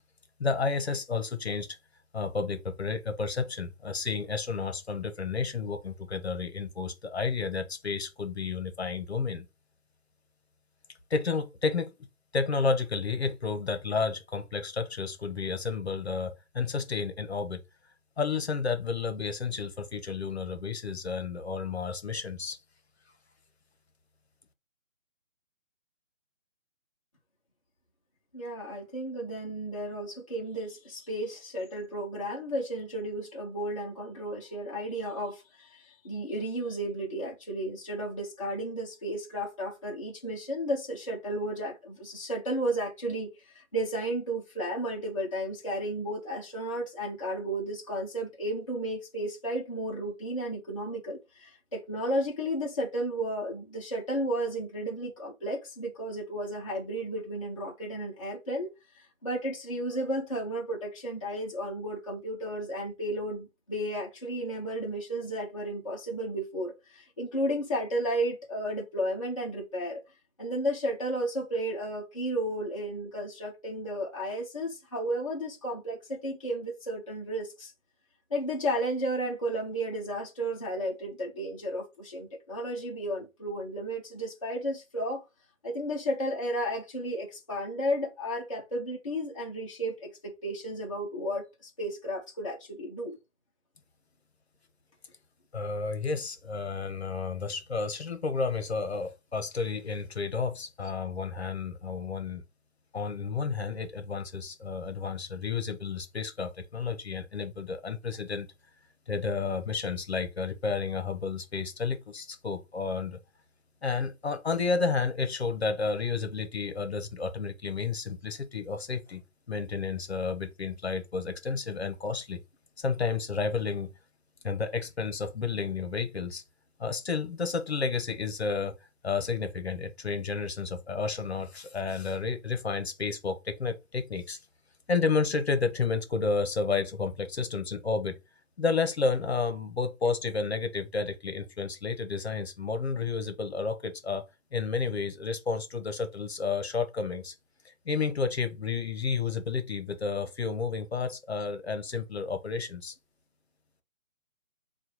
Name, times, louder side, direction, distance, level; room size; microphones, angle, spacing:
voice 1, 0.4-1.7 2.1-9.5 11.1-11.9 12.3-17.6 18.2-22.6 95.5-102.4 102.9-108.5 109.1-113.2 113.8-119.2 119.5-122.4 122.8-123.9 124.4-126.4 126.8-128.8 129.0-134.4 134.9-138.2 138.6-144.2 144.5-147.3 147.6-153.0, left 4 dB, 50° left, 1.0 m, -31 dB
voice 2, 28.3-70.0 70.4-77.7 78.3-85.2 85.6-93.2, right 1 dB, 25° left, 0.7 m, -33 dB
4.4 x 2.4 x 4.4 m
figure-of-eight pair, 155°, 40 cm